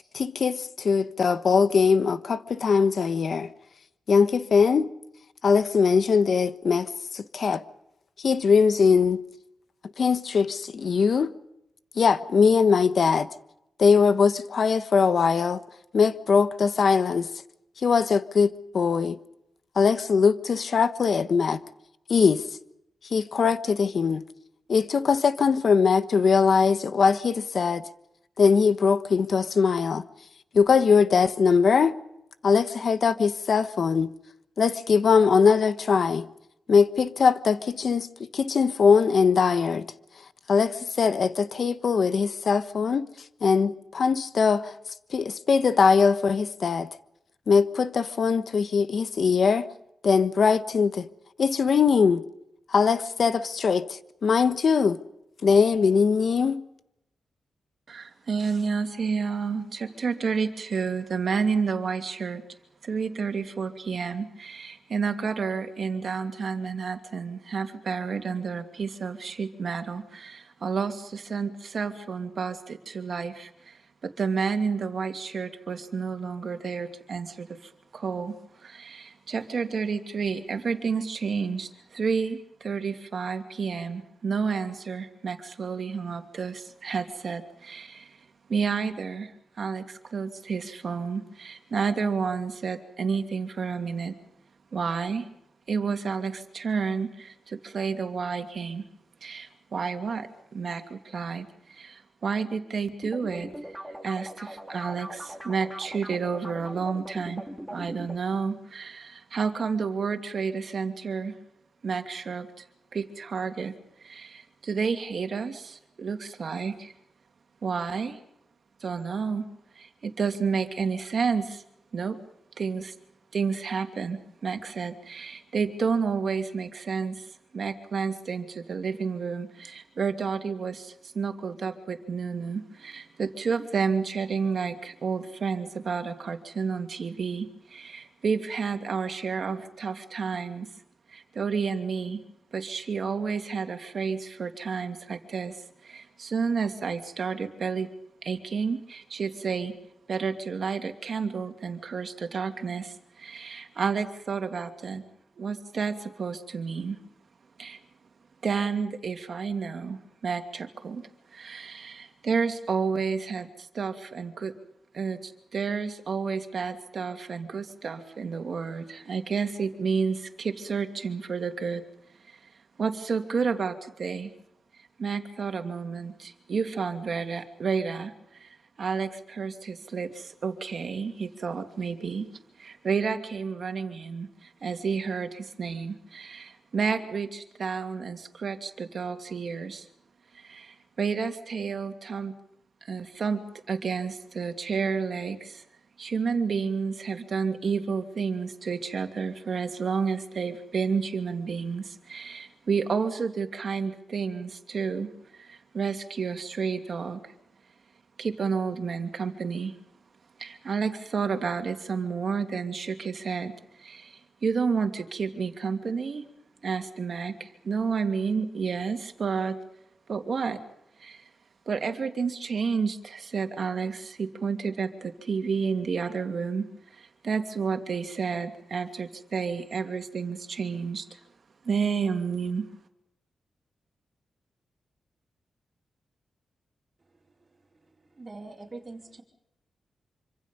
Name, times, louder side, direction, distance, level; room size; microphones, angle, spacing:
voice 1, 0.0-3.5 4.1-4.9 5.4-7.6 8.2-9.2 10.0-11.3 12.0-13.3 13.8-15.6 15.9-17.3 17.8-19.2 19.8-21.6 22.1-22.4 23.1-24.2 24.7-27.8 28.4-30.0 30.5-32.0 32.4-34.1 34.6-36.3 36.7-38.1 38.3-39.9 40.5-43.1 43.4-44.7 45.1-46.9 47.5-49.7 50.0-51.1 51.4-52.2 52.7-55.0 55.4-56.6, left 5 dB, 60° left, 1.2 m, -21 dB
voice 2, 57.9-62.4 62.8-88.2 88.5-89.3 89.6-94.1 94.7-95.3 95.7-98.8 99.2-107.4 107.7-111.4 111.8-112.6 112.9-113.7 114.0-116.9 117.6-118.2 118.8-119.5 119.8-121.6 121.9-122.2 122.6-122.9 123.3-140.7 141.1-142.2 142.5-145.6 145.8-147.9 148.2-149.7 150.1-155.0 155.4-157.0 157.6-157.8 158.4-161.0 161.3-163.5 163.7-164.5 164.9-171.8 172.3-172.4 172.8-174.3 175.0-182.3 182.6-189.9 190.3-192.3 192.8-195.6 196.0-207.3 208.2-209.8 210.4-216.2 216.6-219.6 220.1-220.6 221.0-221.2 221.7-226.6 226.9-231.1 231.6-232.7, right 5 dB, 60° right, 2.7 m, -30 dB
sound 1, 103.0-108.2, equal, ahead, 2.5 m, -40 dB
voice 3, 237.8-239.2, right 3 dB, 30° right, 4.7 m, -43 dB
26.5 x 26.0 x 5.4 m
cardioid pair, 85°, 0 cm